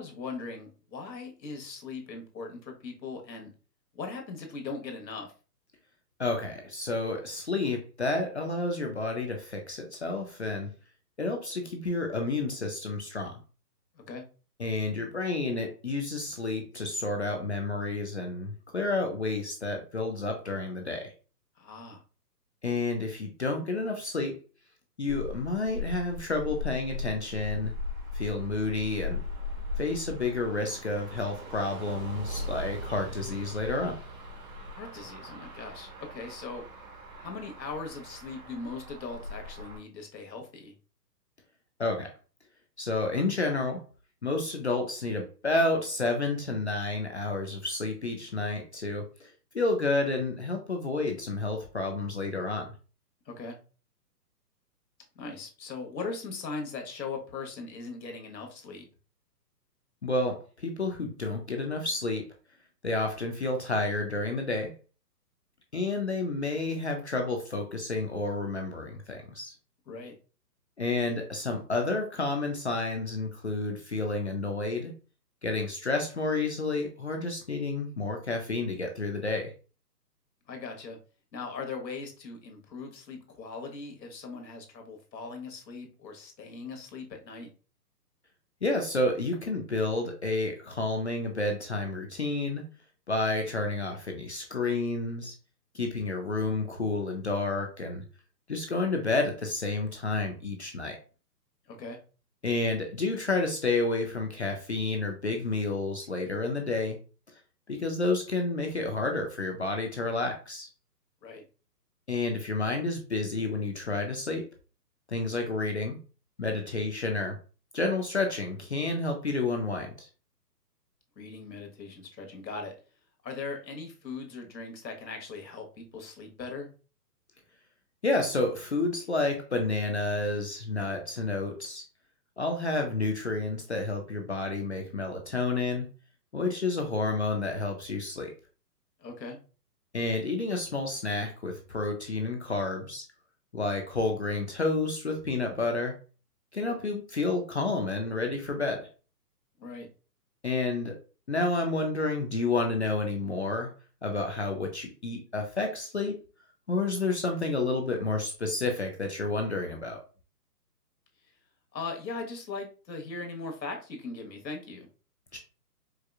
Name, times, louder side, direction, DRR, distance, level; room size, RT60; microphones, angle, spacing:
voice 1, 0.0-3.5 3.9-5.3 13.9-14.2 21.6-22.0 34.6-36.6 37.2-40.7 53.2-53.6 55.1-58.9 69.9-70.1 80.5-81.0 81.3-87.5 101.7-102.0 111.2-111.4 121.2-122.7 123.2-126.7 139.0-139.4 149.6-149.9 161.7-164.9, left 4 dB, 85° left, 3 dB, 1.2 m, -39 dB
voice 2, 6.2-10.7 11.2-13.3 14.6-21.1 22.6-24.4 25.0-27.7 28.1-29.2 29.8-34.0 41.8-42.1 42.8-43.8 44.2-49.3 49.5-52.7 60.0-62.3 62.8-64.7 65.7-69.5 70.8-74.9 75.4-79.5 88.6-92.6 93.1-95.3 95.7-98.0 98.5-101.0 102.4-107.0 107.7-110.7 112.1-114.4 115.1-116.0 116.4-117.4 117.7-120.1 128.0-131.8 132.4-135.9 136.3-138.3 139.9-143.0 143.5-145.9 146.5-148.9 150.4-151.0 151.3-153.7 154.0-156.2 156.7-160.0 165.3-165.4, left 3 dB, 45° left, 3 dB, 0.5 m, -30 dB
Motor vehicle (road), 25.1-39.8, left 2 dB, 55° right, 1.3 m, -38 dB
4.7 x 2.3 x 2.3 m, 0.35 s
hypercardioid pair, 170°, 50 cm